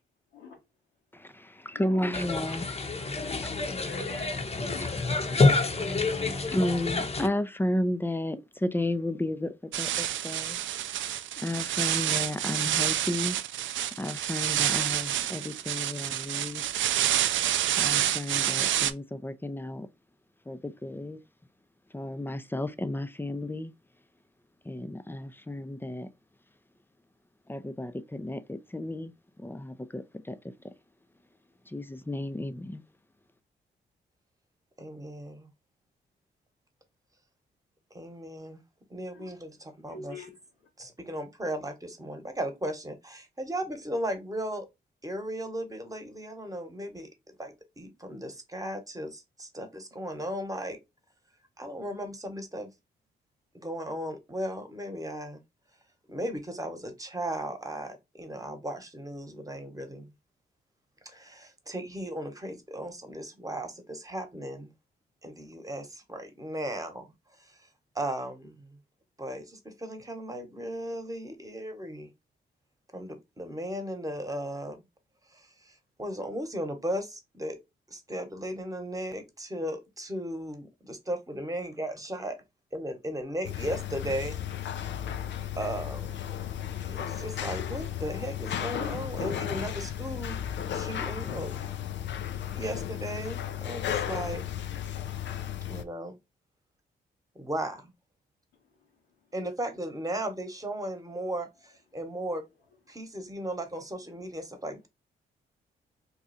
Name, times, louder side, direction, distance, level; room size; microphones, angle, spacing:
voice 1, 1.1-3.3 6.5-10.6 11.4-13.4 14.0-16.6 17.7-19.9 20.5-21.2 21.9-23.7 24.6-26.1 27.5-30.4 30.6-30.7 31.7-32.8, left 1 dB, 10° left, 0.4 m, -33 dB
sound 1, 2.1-7.3, left 3 dB, 30° left, 0.9 m, -27 dB
voice 2, 3.8-5.1 6.1-6.5 39.1-39.3 39.9-40.4 40.6-40.7 98.5-98.9, left 4 dB, 90° left, 1.0 m, -44 dB
sound 2, 9.7-18.9, right 11 dB, 70° right, 0.4 m, -28 dB
voice 3, 34.8-35.5 37.9-38.6 38.9-40.2 40.8-44.7 45.0-47.1 47.4-50.8 51.6-52.7 53.5-55.4 56.1-60.1 61.0-64.7 65.2-67.0 67.4-67.7 67.9-68.8 69.2-72.1 72.9-74.8 75.3-77.6 77.9-82.3 82.7-84.3 85.6-86.1 86.9-90.4 90.7-91.6 92.5-94.4 95.7-96.2 97.3-97.9 99.3-102.4 102.9-104.9, right 1 dB, 15° right, 1.2 m, -36 dB
sound 3, 83.4-95.8, left 10 dB, 65° left, 0.5 m, -34 dB
2.7 x 2.3 x 4.1 m
supercardioid pair, 50°, 20 cm